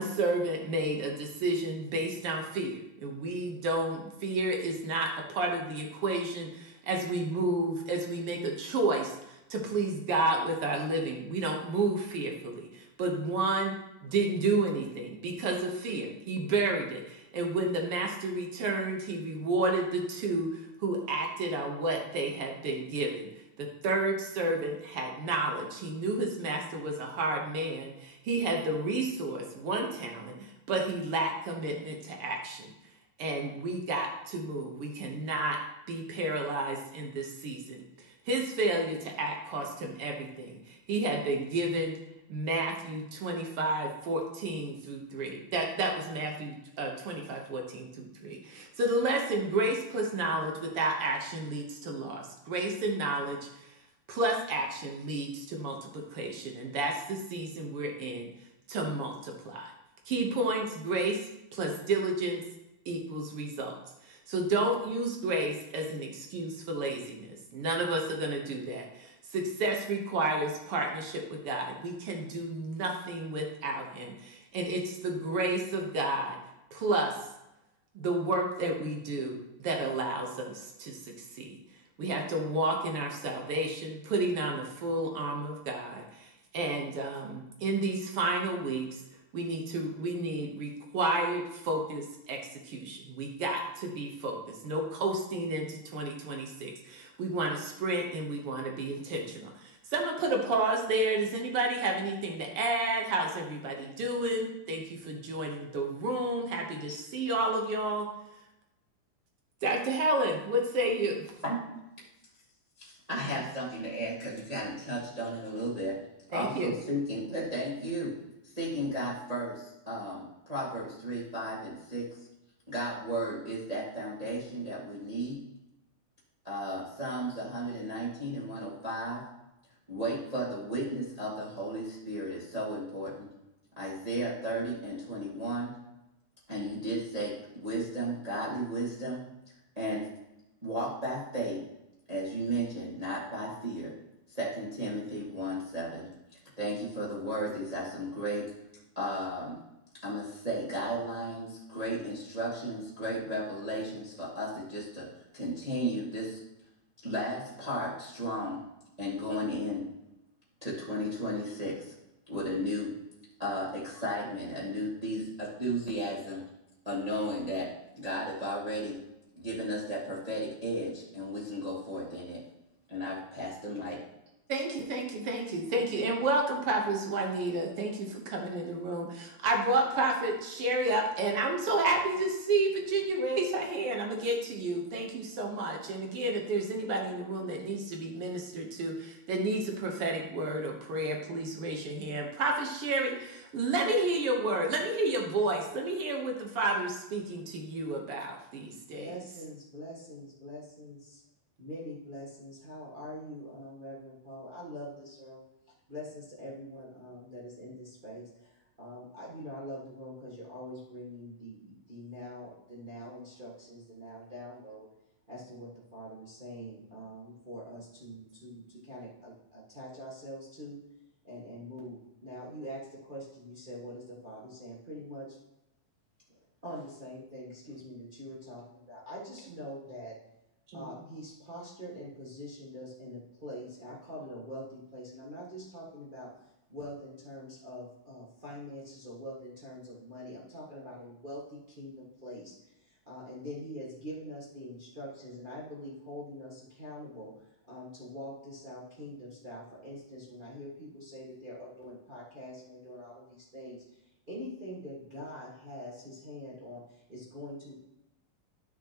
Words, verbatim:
servant made a decision based on fear. We don't, fear is not a part of the equation as we move, as we make a choice to please God with our living. We don't move fearfully. But one didn't do anything because of fear. He buried it. And when the master returned, he rewarded the two who acted on what they had been given. The third servant had knowledge. He knew his master was a hard man. He had the resource, one talent, but he lacked commitment to action. And we got to move. We cannot be paralyzed in this season. His failure to act cost him everything. He had been given Matthew twenty-five, fourteen through three. That, that was Matthew uh, twenty-five, fourteen through three. So the lesson, grace plus knowledge without action leads to loss. Grace and knowledge plus action leads to multiplication. And that's the season we're in, to multiply. Key points, grace plus diligence equals results. So don't use grace as an excuse for laziness. None of us are going to do that. Success requires partnership with God. We can do nothing without him. And it's the grace of God plus the work that we do that allows us to succeed. We have to walk in our salvation, putting on the full armor of God. And um, in these final weeks, we need to we need required focused execution. We got to be focused. No coasting into twenty twenty-six. We want to sprint and we want to be intentional. So I'm going to put a pause there. Does anybody have anything to add? How's everybody doing? Thank you for joining the room. Happy to see all of y'all. Doctor Helen, what say you? I have something to add because you kind of touched on it a little bit. Thank also you. Seeking, thank you. Seeking God first. Um, Proverbs three, five, and six. God's word is that foundation that we need. Uh, Psalms one nineteen and one oh five. Wait for the witness of the Holy Spirit is so important. Isaiah thirty and twenty-one. And you did say wisdom, godly wisdom, and walk by faith, as you mentioned, not by fear. Second Timothy one seven. Thank you for the words. These are some great, um, I'm going to say, guidelines, great instructions, great revelations for us to just to continue this last part strong and going in to twenty twenty-six with a new uh, excitement, a new enthusiasm of knowing that God has already given us that prophetic edge and we can go forth in it. And I pass the mic. Thank you, thank you, thank you, thank you. And welcome, Prophetess Juanita. Thank you for coming in the room. I brought Prophet Sherry up, and I'm so happy to see Virginia raise her hand. I'm going to get to you. Thank you so much. And again, if there's anybody in the room that needs to be ministered to, that needs a prophetic word or prayer, please raise your hand. Prophet Sherry, let me hear your word. Let me hear your voice. Let me hear what the Father is speaking to you about these days. Blessings, blessings, blessings. Many blessings. How are you, um, Reverend Paul? I love this room. Blessings to everyone um, that is in this space. Um, I, you know, I love the room because you're always bringing the the now the now instructions, the now download as to what the Father is saying um, for us to to to kind of uh, attach ourselves to and and move. Now, you asked the question. You said, "What is the Father saying?" Pretty much on the same thing. Excuse me, that you were talking about. I just know that. Uh, he's postured and positioned us in a place, I call it a wealthy place, and I'm not just talking about wealth in terms of uh, finances or wealth in terms of money. I'm talking about a wealthy kingdom place. Uh, and then he has given us the instructions, and I believe holding us accountable um, to walk this out kingdom style. For instance, when I hear people say that they're doing podcasts and they're doing all of these things, anything that God has his hand on is going to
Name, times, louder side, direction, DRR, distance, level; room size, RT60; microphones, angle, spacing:
voice 1, 0.0-13.8 14.0-23.3 23.6-32.7 33.2-35.6 35.9-37.8 38.3-42.0 42.3-53.7 54.1-58.3 58.7-59.7 60.1-61.2 61.5-62.4 62.9-63.8 64.0-76.4 76.7-77.2 77.9-81.6 82.0-89.0 89.3-108.1 109.6-111.3 116.3-116.7 174.5-199.1 230.7-230.8, right 2 dB, 65° right, 2 dB, 1.4 m, -31 dB
voice 2, 112.8-116.0 116.3-118.1 118.4-122.2 122.7-125.4 126.4-129.2 129.9-133.3 133.8-135.7 136.5-139.2 139.7-140.1 140.6-141.6 142.1-143.9 144.3-146.1 146.6-148.5 148.9-149.6 149.9-156.4 157.0-158.6 159.0-159.9 160.6-161.9 162.3-162.9 163.4-166.4 166.8-167.7 167.9-169.0 169.3-172.4 172.9-174.0, right 1 dB, 15° right, -6 dB, 1.2 m, -34 dB
voice 3, 198.9-201.2 201.6-205.4 205.9-214.9 215.3-220.8 221.2-225.4 226.3-230.2 230.7-247.3 247.7-253.8 254.3-257.7, equal, 40° right, -7 dB, 0.6 m, -44 dB
12.5 x 6.2 x 2.9 m, 0.90 s
omnidirectional pair, 3.9 m